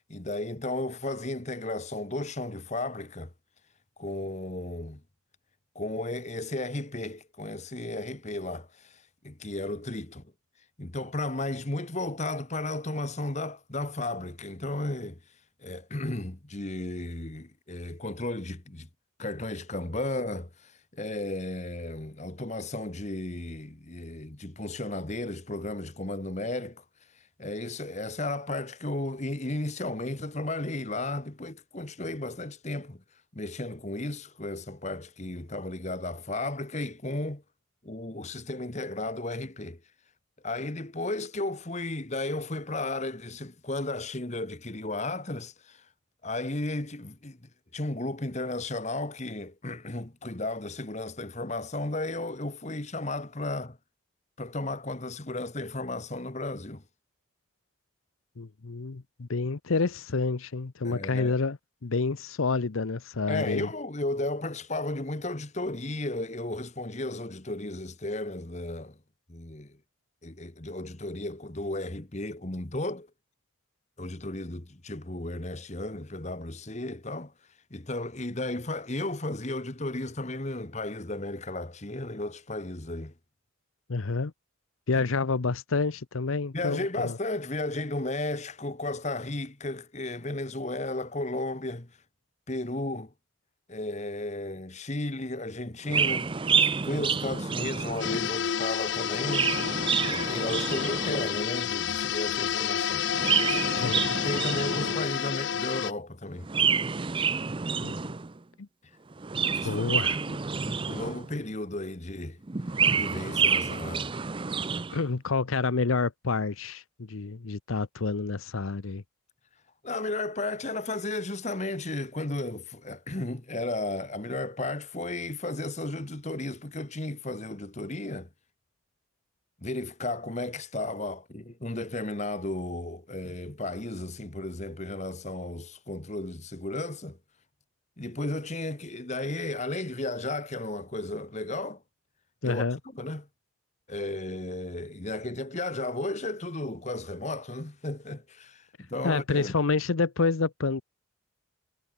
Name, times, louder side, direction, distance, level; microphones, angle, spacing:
voice 1, 0.1-3.3 4.0-5.0 5.7-10.3 10.8-15.2 15.6-18.9 19.2-26.8 27.4-33.0 33.3-37.4 37.8-39.8 40.4-45.8 46.2-47.4 47.7-53.8 54.4-56.8 60.8-61.3 63.3-69.0 69.3-69.8 70.2-73.1 74.0-77.3 77.7-83.1 84.9-85.1 86.5-91.9 92.5-93.1 93.7-96.3 96.8-99.5 100.1-103.1 103.7-106.5 109.5-109.9 110.2-112.4 112.9-114.1 119.8-128.3 129.6-137.2 138.0-141.8 142.4-142.6 142.9-143.3 143.9-149.5, left 2 dB, 35° left, 1.5 m, -34 dB
voice 2, 58.4-61.6 61.8-63.7 83.9-84.3 84.9-87.2 103.7-104.0 107.8-108.1 108.6-108.7 109.6-110.2 114.9-119.0 142.4-142.8 149.0-150.8, left 4 dB, 80° left, 0.8 m, -28 dB
Chirp tweet, 95.8-98.3 99.0-101.5 103.0-105.2 106.4-108.3 109.1-111.4 112.5-115.0, right 6 dB, 25° right, 0.5 m, -28 dB
sound 1, 98.0-105.9, left 8 dB, 55° left, 0.4 m, -30 dB
head